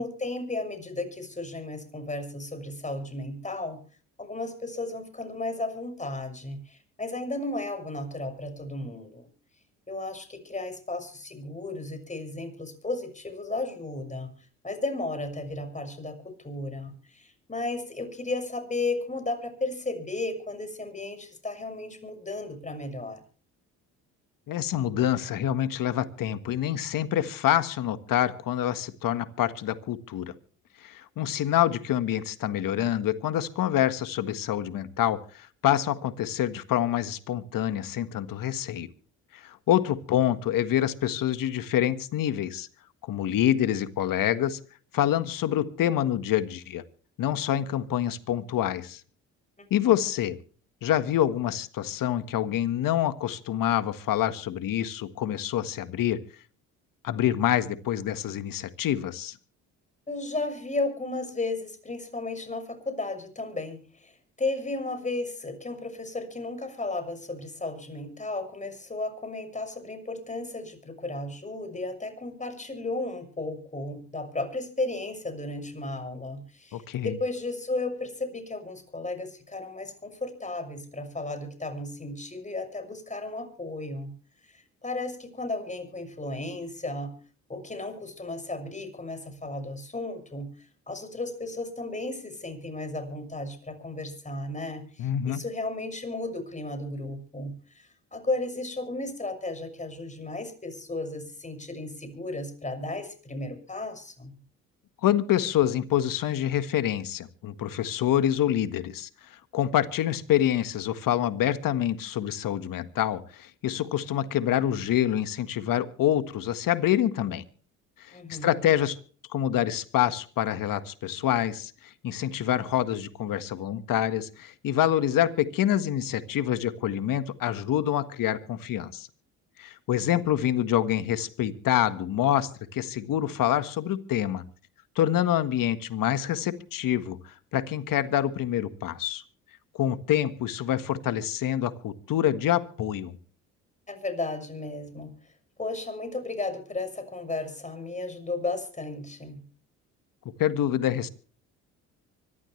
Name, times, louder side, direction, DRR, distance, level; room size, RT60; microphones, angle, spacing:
voice 1, 0.0-3.8 4.2-9.3 9.9-14.3 14.6-23.2 49.6-49.9 60.1-84.1 84.5-87.1 87.5-90.5 90.9-104.4 118.1-118.6 143.9-145.1 145.6-149.4, left 2 dB, 20° left, 7 dB, 6.4 m, -34 dB
voice 2, 24.5-30.3 30.8-38.9 39.3-42.7 43.0-44.6 44.9-46.8 47.2-49.0 49.7-50.4 50.8-56.2 57.0-59.4 76.7-77.1 95.0-95.4 105.0-109.1 109.5-117.4 118.1-119.0 119.3-121.7 122.0-129.1 129.6-134.4 134.9-139.2 139.7-143.1 150.4-151.1, left 11 dB, 65° left, 11 dB, 1.7 m, -26 dB
25.0 x 12.5 x 3.3 m, 0.41 s
supercardioid pair, 65°, 36 cm